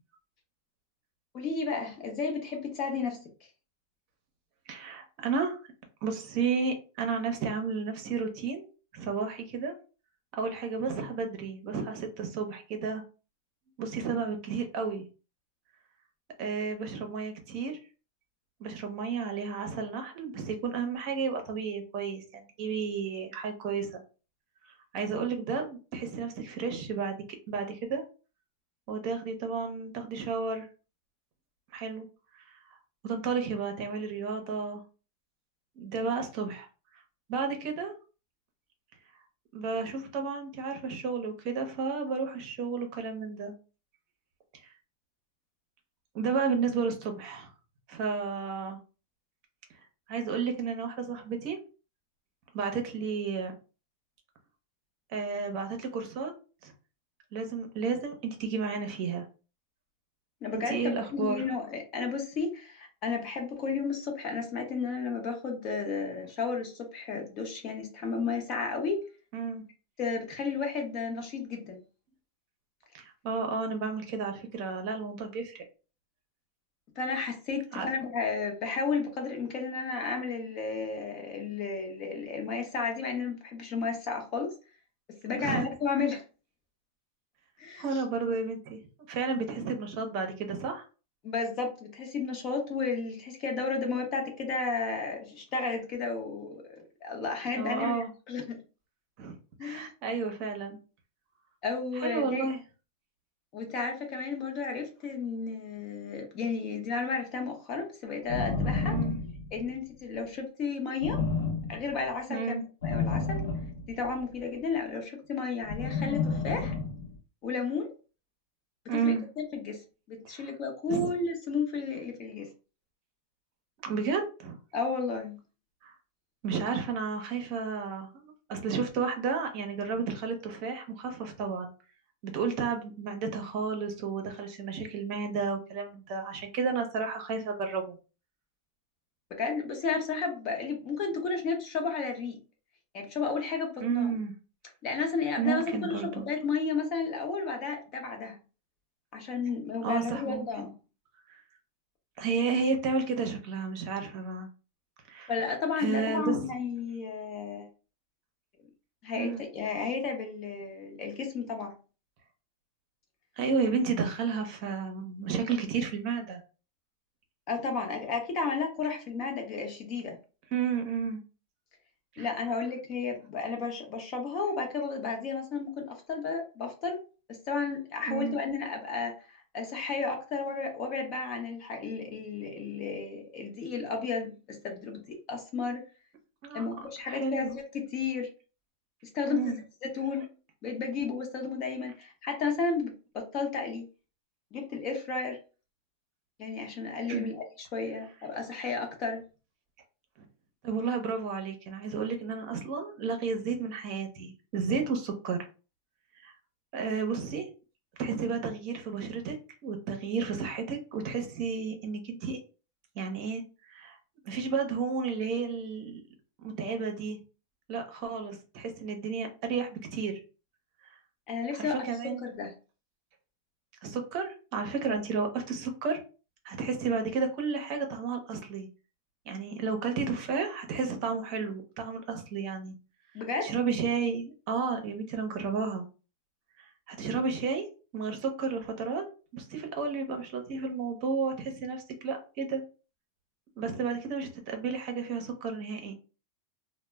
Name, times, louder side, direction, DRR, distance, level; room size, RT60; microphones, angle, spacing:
voice 1, 1.3-3.2 60.4-69.0 70.0-71.8 77.0-84.5 85.1-86.2 87.6-88.0 91.2-98.6 99.6-99.9 101.6-102.5 103.5-109.0 109.5-111.2 111.7-112.6 112.8-113.5 113.9-116.8 117.4-117.9 118.8-119.8 120.1-122.5 124.7-125.4 139.3-142.4 142.9-144.1 144.8-148.4 149.1-150.7 155.3-157.7 159.0-161.7 167.5-170.2 172.2-177.0 177.3-185.8 186.5-188.3 189.1-189.5 189.8-190.3 190.6-193.8 194.5-195.4 196.4-197.4 197.7-199.2 221.3-222.5 224.9-225.0 233.1-233.5, left 4 dB, 35° left, 3 dB, 0.7 m, -33 dB
voice 2, 4.7-5.6 6.0-8.7 8.9-9.7 10.4-13.0 13.8-15.0 16.4-17.8 18.6-24.0 24.9-28.0 28.9-30.7 31.7-32.1 32.3-32.6 33.0-34.8 35.8-36.7 37.3-37.9 39.5-43.5 46.1-47.5 47.9-48.8 50.1-51.6 52.5-53.5 55.1-56.3 56.6-56.7 57.3-59.2 60.5-61.4 69.3-69.6 72.9-75.6 77.7-77.9 85.4-85.7 87.8-88.8 89.1-90.8 97.6-98.1 99.2-100.8 102.0-102.6 108.8-109.2 112.3-112.6 118.9-119.2 120.2-120.5 120.9-121.1 123.8-124.6 125.8-125.9 126.4-131.7 132.2-138.0 143.8-144.3 145.0-145.1 145.4-146.3 149.8-150.7 151.3-151.4 152.2-154.5 155.1-155.3 155.8-156.5 159.1-159.5 163.4-166.4 170.5-171.2 172.1-172.3 178.0-178.4 186.4-186.6 187.0-187.5 189.3-189.6 197.1-197.3 200.2-200.3 200.6-205.4 206.2-206.3 206.7-207.5 208.0-209.4 209.6-212.4 213.0-214.0 214.2-216.0 216.4-217.2 217.7-220.2 221.5-222.2 223.8-226.0 226.4-228.7 229.3-232.7 233.4-235.8 236.6-237.7 237.9-239.0 239.3-242.6 243.6-245.9, right 5 dB, 45° right, 5 dB, 0.6 m, -32 dB
sound 1, 108.3-109.8 111.0-112.0 112.8-114.3 115.6-117.2, left 4 dB, 85° left, 0.6 m, -31 dB
2.0 x 2.0 x 3.3 m, 0.34 s
supercardioid pair, 160°, 0 cm